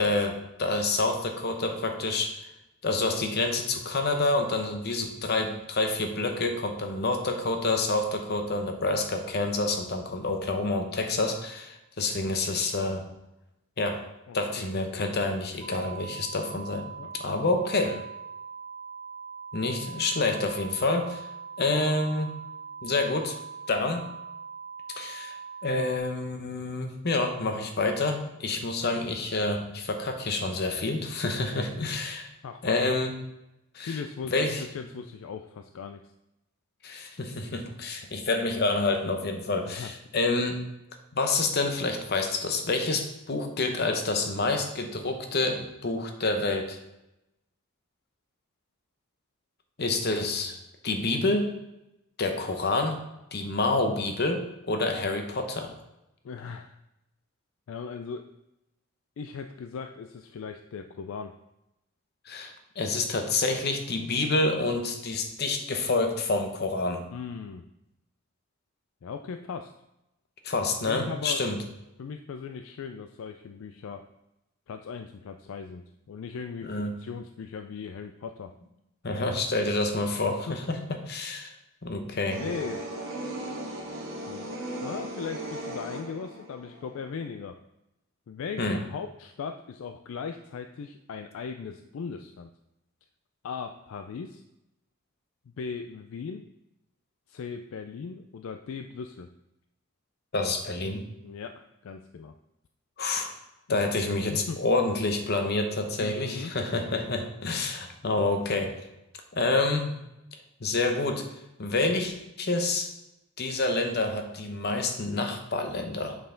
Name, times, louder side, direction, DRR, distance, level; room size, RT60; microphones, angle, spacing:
voice 1, 0.0-2.3 2.8-13.0 13.8-14.0 14.3-16.9 17.2-17.9 19.5-21.3 21.6-22.3 22.8-23.3 23.7-24.1 25.0-25.4 25.6-32.3 32.6-33.1 33.7-34.0 34.3-34.6 36.8-40.6 41.1-46.8 49.8-50.6 50.8-51.5 52.2-53.0 53.3-55.7 62.3-67.1 70.4-71.6 76.6-76.9 79.0-81.5 81.8-82.4 88.6-88.8 100.3-101.0 103.0-103.3 103.7-108.8 109.3-110.0 110.6-111.2 111.6-112.9 113.4-116.2, left 2 dB, 45° left, 5 dB, 0.8 m, -28 dB
sound 1, 15.6-26.0, right 6 dB, 20° left, 2.3 m, -42 dB
voice 2, 32.4-32.8 33.8-36.1 39.6-39.9 50.3-50.5 56.2-56.7 57.7-58.3 59.2-61.4 67.1-67.7 69.0-69.7 70.9-71.5 72.0-74.1 74.7-78.5 80.5-80.7 82.4-82.9 84.3-84.5 84.8-87.6 88.3-92.5 93.4-94.4 95.5-96.5 97.3-99.3 101.2-102.3 103.7-103.8 104.3-104.6 106.0-106.5, left 5 dB, 65° left, 7 dB, 0.3 m, -38 dB
sound 2, 82.3-87.2, right 1 dB, 60° right, 1.5 m, -37 dB
6.5 x 5.6 x 3.8 m, 0.90 s
head